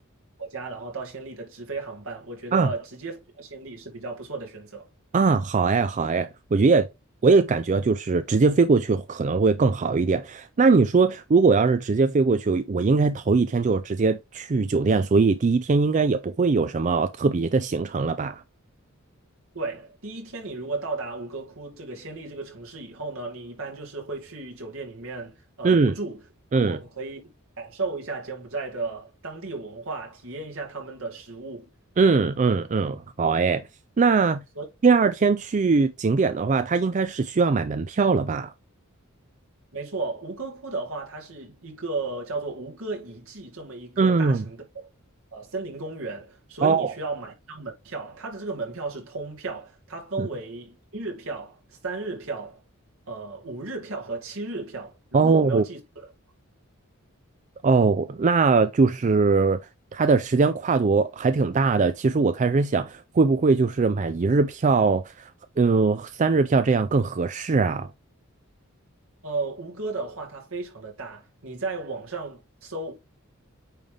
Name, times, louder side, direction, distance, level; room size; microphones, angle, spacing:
voice 1, 0.4-4.9 19.5-26.2 26.5-27.2 27.6-31.7 34.6-34.7 39.7-44.9 45.3-52.6 53.1-56.1 69.2-72.9, right 3 dB, 70° right, 2.3 m, -34 dB
voice 2, 5.1-6.9 7.2-18.4 25.6-25.9 26.5-26.8 32.0-33.6 34.0-34.4 34.8-38.5 44.0-44.4 46.6-46.9 50.2-50.3 55.1-55.6 57.6-59.6 59.9-65.3 65.6-67.9, right 4 dB, 35° right, 0.4 m, -21 dB
9.0 x 3.4 x 3.7 m
head